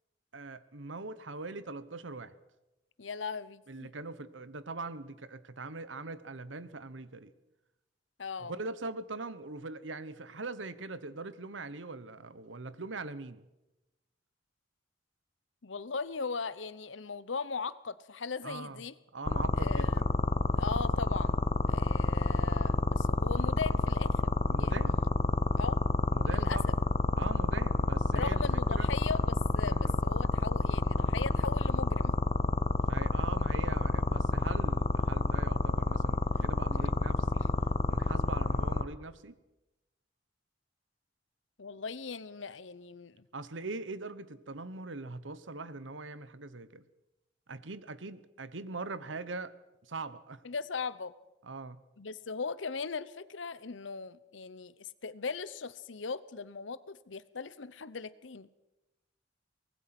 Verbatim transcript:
آه، موت حوالي تلتاشر واحد يا لهوي. من اللي كانوا في ال- ده طبعا دي ك- كانت عملت عملت قلبان في امريكا دي. وكل اه. ده بسبب التنمر. وفي ال- يعني في حاله زي كده تقدري تلومي عليه ولا ولا تلومي على مين؟ والله هو يعني الموضوع معقد في حالة زي اه دي. اه، معقد جدا. اه. آه طبعا. آه بس هو مدان في الاخر مدان. يعني. اه. مدان طبعا. للأسف. اه مدان، بس هي رغم انه الفكره. ضحية، بس بس هو تحول، يعني ضحية تحول لمجرم. فهي اه ما هي بس هل هل ده يعتبر مثلا كده بقى مريض نفسي ونحاسبه على ان هو مريض نفسي؟ والله يعني ما يعني. اصل ايه ايه درجة التنمر اللي هتوصل واحد ان هو يعمل حاجة زي كده؟ اكيد اكيد اكيد مر بحاجة صعبة. حاجة صعبة. اه بس هو كمان الفكرة انه يعني استقبال الشخصيات للمواقف بيختلف من حد للتاني.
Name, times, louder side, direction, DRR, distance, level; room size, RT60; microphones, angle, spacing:
voice 1, 0.3-2.3 3.7-7.3 8.4-13.4 18.4-18.8 19.1-20.1 24.5-25.0 26.1-26.7 27.2-28.9 29.6-30.0 32.9-37.4 37.9-39.3 43.3-46.8 47.5-49.5 49.8-50.4 51.4-51.8, right 3 dB, 90° right, 15 dB, 1.1 m, -41 dB
voice 2, 3.0-3.9 8.2-8.5 15.6-18.9 19.5-20.0 20.5-21.3 21.7-24.2 24.6-25.0 25.6-25.8 26.2-26.6 28.1-32.1 36.7-36.9 37.4-37.5 41.6-43.3 50.4-51.1 52.0-58.5, left 5 dB, 85° left, 17 dB, 0.9 m, -39 dB
sound 1, 19.3-38.8, left 2 dB, 35° left, 0.8 m, -28 dB
23.5 x 19.0 x 6.0 m, 0.99 s
head